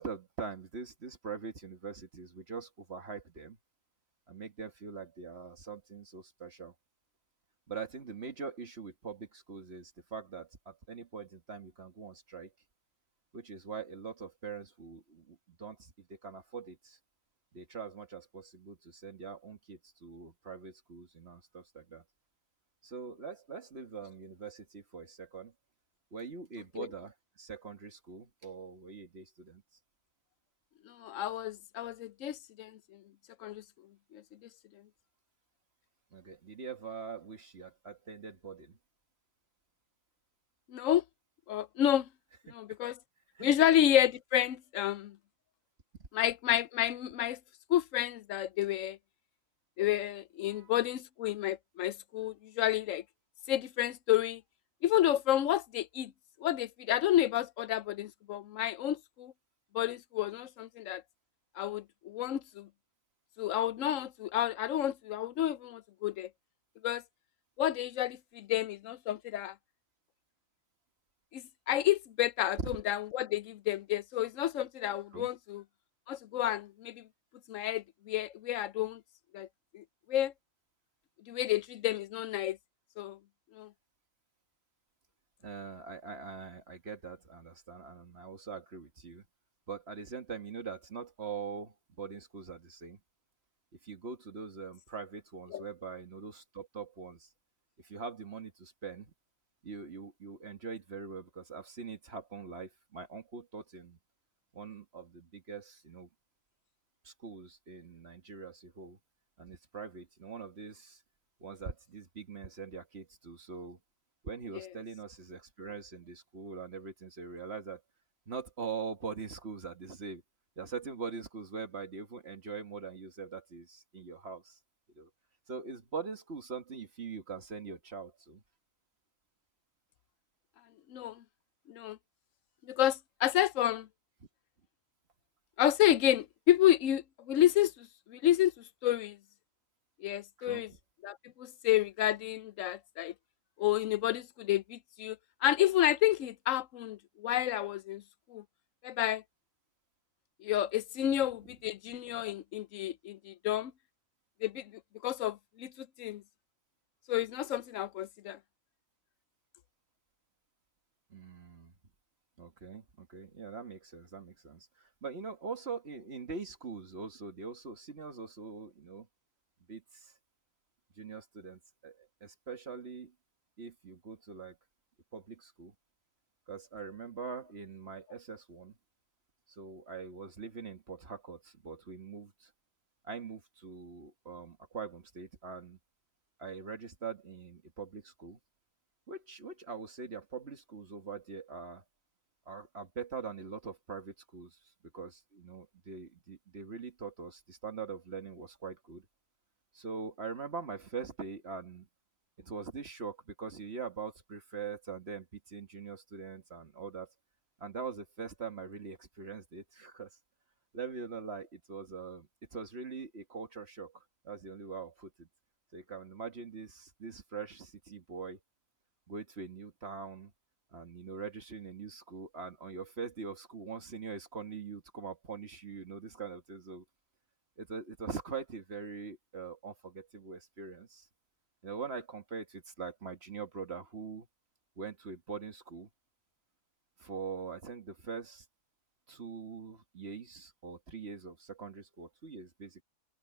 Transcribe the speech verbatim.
of the times this these private universities we just overhype them and make them feel like they are something so special. But I think the major issue with public schools is the fact that at any point in time you can go on strike, which is why a lot of parents who who don't, if they can afford it, they try as much as possible to send their own kids to private schools, you know, and stuff like that. So let's let's leave um, university for a second. Were you a Okay. boarder in secondary school or were you a day student? No, I was I was a day student in secondary school. Yes, a day student. Okay. Did you ever wish you had attended boarding? No, uh, no, no, because we usually hear different. Um, my my my my school friends that they were they were in boarding school in my my school usually like say different story. Even though from what they eat, what they feed, I don't know about other boarding school, but my own school boarding school was not something that I would want to to I would not want to I, I don't want to I would not even want to go there because what they usually feed them is not something that is I eat better at home than what they give them there. So it's not something that I would True. want to want to go and maybe put my head where where I don't like where the way they treat them is not nice. So no. Uh, I, I, I, I get that, I understand, and I also agree with you. But at the same time, you know that not all boarding schools are the same. If you go to those um, private ones, whereby you know those top top ones, if you have the money to spend, you you you enjoy it very well because I've seen it happen live. My uncle taught in one of the biggest, you know, schools in Nigeria as a whole, and it's private. You know, one of these ones that these big men send their kids to. So when he was telling Yes. us his experience in the school and everything, so we realized that not all boarding schools are the same. There are certain boarding schools whereby they even enjoy more than yourself that is in your house. You know. So is boarding school something you feel you can send your child to? And no, no. Because aside from I'll say again, people you we listen to we listen to stories. Yes, True. stories that people say regarding that, like, oh, in a boarding school they beat you. And even I think it happened while I was in school, whereby your a senior will beat a junior in, in the in the dorm. They beat be- because of little things. So it's not something I'll consider. Mm. Okay, okay. Yeah, that makes sense. That makes sense. But you know, also in, in day schools, also they also seniors also you know beat junior students, e- especially if you go to like a public school. Because I remember in my S S one, so I was living in Port Harcourt, but we moved. I moved to um, Akwa Ibom State, and I registered in a public school, which which I would say their public schools over there are are, are better than a lot of private schools because you know they, they they really taught us the standard of learning was quite good. So I remember my first day and it was this shock because you hear about prefects and then beating junior students and all that. And that was the first time I really experienced it because let me know like it was um it was really a culture shock. That's the only way I'll put it. So you can imagine this this fresh city boy going to a new town and you know registering a new school and on your first day of school one senior is calling you to come and punish you, you know, this kind of thing. So it was, it was quite a very uh, unforgettable experience. You know, when I compare it with like my junior brother who went to a boarding school for I think the first two years or three years of secondary school, two years basically.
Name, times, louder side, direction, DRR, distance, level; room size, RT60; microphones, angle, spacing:
voice 1, 0.0-3.6 4.3-6.7 7.7-12.5 13.3-17.0 17.5-22.0 22.8-25.5 26.1-29.6 36.1-38.8 43.4-43.5 46.0-46.1 50.5-50.7 72.6-72.7 75.1-75.3 85.4-89.2 89.7-93.0 93.8-97.3 97.8-99.1 99.6-104.0 104.5-106.1 107.0-109.0 109.4-111.0 111.4-113.8 114.2-117.8 118.3-120.2 120.6-124.6 125.0-125.1 125.5-128.4 140.4-140.8 161.1-161.7 162.4-169.1 169.7-170.1 171.0-173.1 173.6-174.6 175.1-175.7 176.5-178.8 179.5-182.5 183.0-185.8 186.4-188.4 189.1-191.8 192.5-194.6 194.9-199.1 199.7-201.9 202.4-207.1 207.6-210.1 210.7-215.3 215.7-218.4 219.1-220.3 220.7-226.8 227.6-231.1 231.6-234.3 234.8-235.9 237.0-238.5 239.1-242.8, right 5 dB, 50° right, 1.9 m, -43 dB
voice 2, 30.8-33.0 33.4-33.6 34.1-34.2 40.7-41.0 41.5-42.1 42.5-43.0 43.4-45.2 46.1-47.4 47.7-49.0 49.8-53.0 53.5-54.4 54.8-56.1 56.4-59.3 59.7-61.0 61.6-62.7 63.4-66.3 66.8-67.0 67.6-69.5 71.3-75.6 76.1-77.1 77.5-79.0 79.3-79.5 79.7-80.3 81.3-82.6 83.0-83.2 83.5-83.7 95.5-95.6 114.6-114.7 130.9-131.2 131.7-132.0 132.7-133.9 135.6-139.2 140.0-140.7 141.0-143.1 143.6-148.0 148.3-148.4 148.8-149.2 150.4-153.7 154.4-154.7 155.0-156.2 157.1-158.4, left 12 dB, 70° left, 1.0 m, -30 dB
open air
omnidirectional pair, 1.4 m